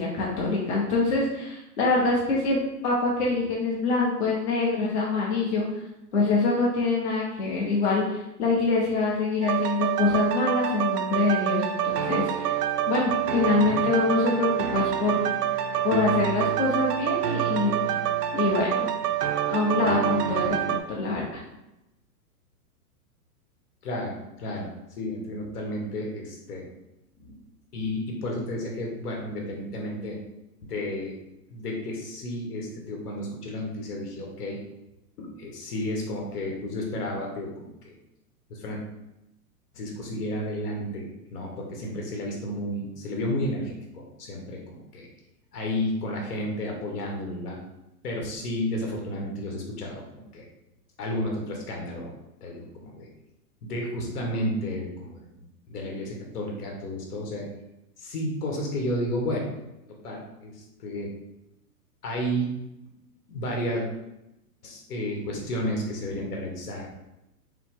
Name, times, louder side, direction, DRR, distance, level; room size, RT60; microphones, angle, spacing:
voice 1, 0.0-2.6 2.8-5.7 6.1-12.6 12.9-15.2 15.8-17.8 18.3-18.9 19.5-21.4, left 3 dB, 45° left, -4 dB, 0.9 m, -25 dB
sound 1, 9.4-20.8, right 11 dB, 75° right, 0.5 m, -27 dB
voice 2, 23.8-26.7 27.2-27.3 27.7-30.2 30.6-31.2 31.5-34.6 35.2-37.9 38.5-38.8 39.7-45.1 45.5-47.6 48.0-50.5 51.0-52.1 52.4-53.1 53.6-55.4 55.7-57.4 58.0-59.5 60.0-61.1 62.0-62.5 63.3-63.8 64.6-67.0, left 1 dB, 65° left, 0 dB, 1.4 m, -32 dB
5.7 x 2.0 x 3.6 m, 0.91 s
hypercardioid pair, 165°, 48 cm